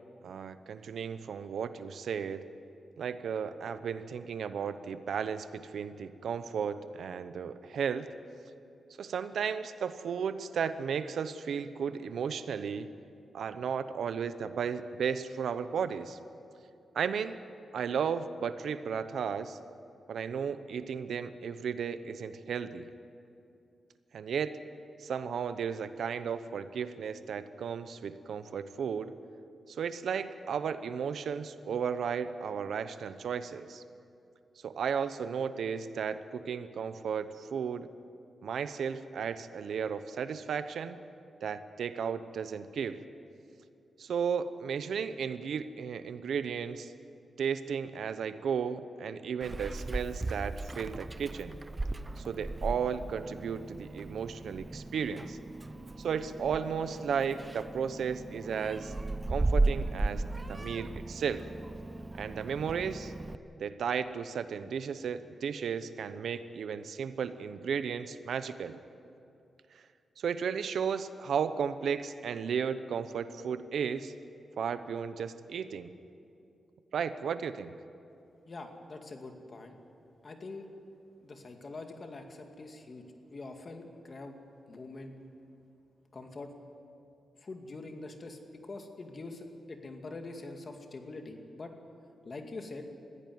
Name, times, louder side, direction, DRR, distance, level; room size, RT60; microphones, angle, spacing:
voice 1, 0.2-2.5 3.0-8.1 9.0-12.9 13.3-16.2 16.9-17.4 17.7-19.6 20.1-22.9 24.1-24.6 25.0-29.1 29.7-33.8 34.6-37.9 38.4-41.0 41.4-43.0 44.0-46.9 47.4-51.6 52.2-55.4 56.0-58.9 59.3-60.2 60.5-61.5 62.2-63.1 63.6-68.8 69.7-69.8 70.2-74.1 74.6-75.9 76.9-77.8, right 7 dB, 80° right, 12 dB, 0.9 m, -34 dB
Meow, 49.4-63.4, right 2 dB, 20° right, 0.7 m, -36 dB
voice 2, 78.5-79.8 80.2-80.7 81.2-83.0 83.3-84.3 84.7-85.1 86.1-86.5 87.4-91.7 92.2-92.9, left 3 dB, 40° left, 4 dB, 2.3 m, -44 dB
21.0 x 15.5 x 9.4 m, 2.6 s
wide cardioid pair, 110°, 0 cm